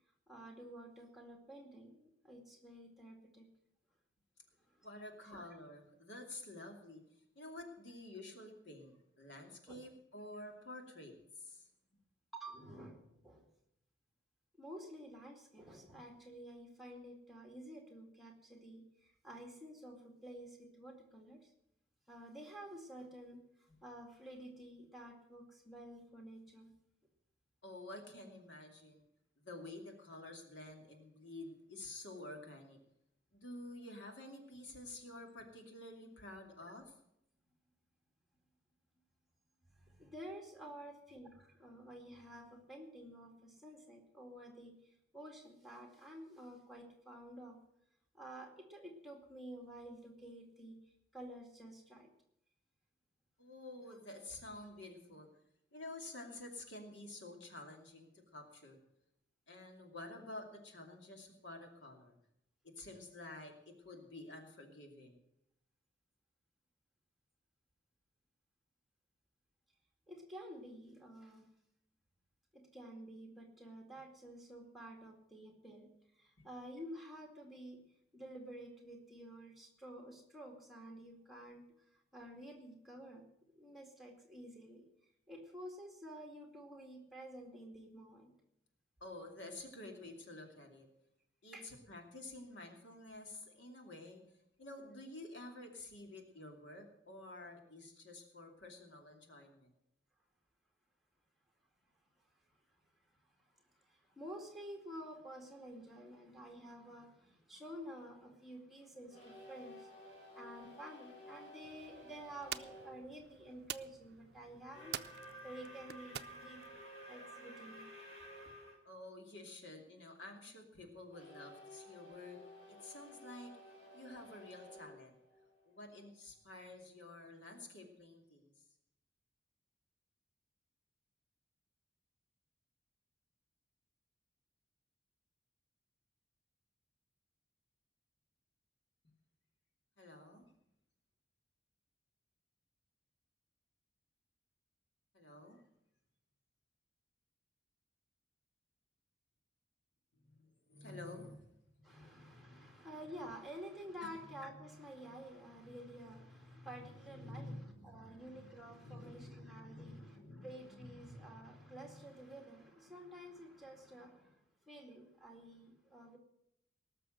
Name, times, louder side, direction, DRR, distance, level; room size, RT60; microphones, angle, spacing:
voice 1, 0.3-3.5 4.6-4.9 5.2-5.4 9.7-9.8 12.3-13.5 14.6-21.5 22.1-26.7 39.7-47.6 48.1-50.8 51.1-52.1 70.1-71.5 72.5-75.9 76.1-77.8 78.1-83.2 83.5-84.8 85.3-88.3 91.5-91.7 102.2-102.4 103.2-109.9 110.3-115.0 115.4-117.9 118.4-118.5 151.8-166.2, right 1 dB, ahead, 1 dB, 2.1 m, -51 dB
voice 2, 4.8-7.0 7.4-11.7 27.6-29.0 29.4-32.8 33.3-36.9 53.4-55.3 55.7-58.8 59.5-62.1 62.6-65.2 89.0-90.9 91.4-94.2 94.6-99.7 118.8-122.4 122.7-123.5 123.9-125.1 125.7-128.5 140.0-140.5 145.1-145.6 150.3-151.5 151.8-152.9 154.0-154.4 155.0-155.2 155.6-155.7 156.4-162.2, left 2 dB, 80° left, 3 dB, 2.6 m, -51 dB
Factory whistle train whistle, 109.1-112.9 114.6-118.8 121.1-125.9, equal, 35° left, 5.2 m, -54 dB
sound 1, 111.6-116.9, right 10 dB, 55° right, 0.5 m, -48 dB
19.0 x 6.7 x 7.7 m, 0.78 s
head